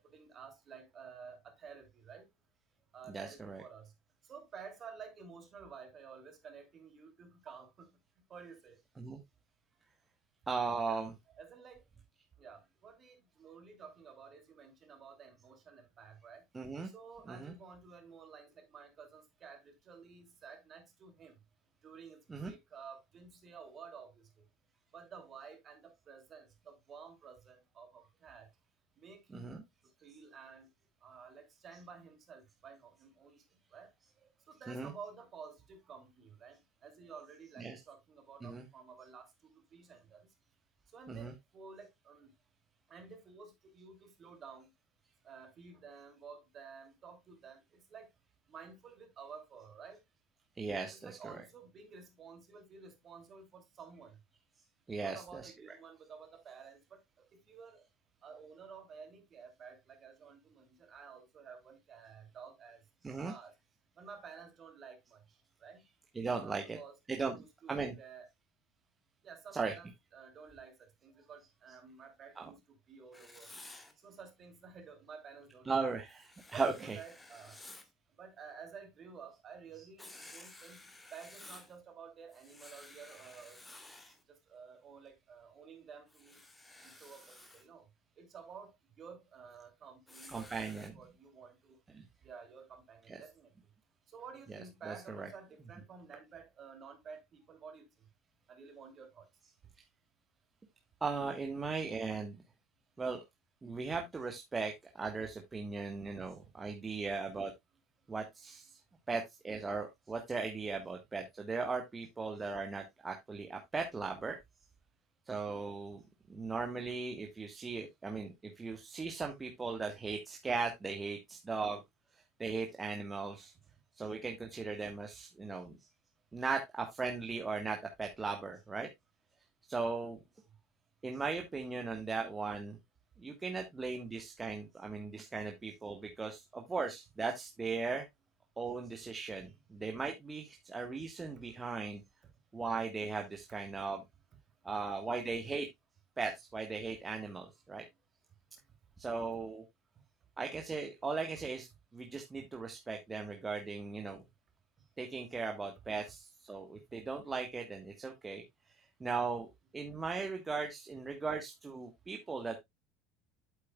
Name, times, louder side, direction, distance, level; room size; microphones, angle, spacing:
voice 1, 0.0-2.3 2.9-3.9 4.3-8.0 8.3-8.8 10.8-11.8 12.4-16.4 16.9-21.4 21.8-24.4 24.9-28.5 29.0-29.6 30.0-30.7 31.0-33.4 33.7-33.9 34.5-39.3 39.7-40.3 40.9-42.3 42.9-44.7 45.2-48.1 48.5-50.0 50.9-54.2 55.0-57.0 57.3-57.8 58.2-62.8 63.3-63.5 64.0-65.8 66.4-68.3 69.2-70.7 71.0-72.6 72.9-73.5 74.0-75.8 76.5-77.6 78.2-83.6 84.5-86.4 86.8-87.9 88.2-91.8 92.2-93.5 94.1-97.9 98.5-99.3, right 6 dB, 40° right, 2.8 m, -52 dB
voice 2, 3.1-3.6 9.0-9.2 10.5-11.1 16.5-16.9 17.3-17.5 22.3-22.5 29.3-29.6 34.7-34.9 37.6-37.8 38.4-38.6 41.1-41.3 50.6-51.4 54.9-55.4 63.0-63.3 66.1-66.8 67.1-67.3 67.7-67.9 69.5-69.7 72.4-72.5 75.7-77.0 90.3-90.9 91.9-92.0 94.9-95.3 101.0-102.4 103.0-103.2 103.6-107.5 108.1-108.7 109.1-114.4 115.3-116.0 116.3-121.8 122.4-123.5 124.0-125.8 126.3-128.9 129.7-130.2 131.0-132.8 133.2-138.1 138.6-142.0 142.5-144.0 144.6-145.7 146.2-147.8 149.0-149.6 150.4-151.7 151.9-154.2 155.0-158.4 159.0-159.5 159.7-162.6, right 4 dB, 20° right, 1.4 m, -38 dB
Writing, 73.1-73.9 76.1-77.9 80.0-81.8 82.3-84.2 86.1-87.7 90.1-90.9, left 2 dB, 15° left, 1.8 m, -54 dB
8.4 x 8.3 x 2.3 m
hypercardioid pair, 70°, 0 cm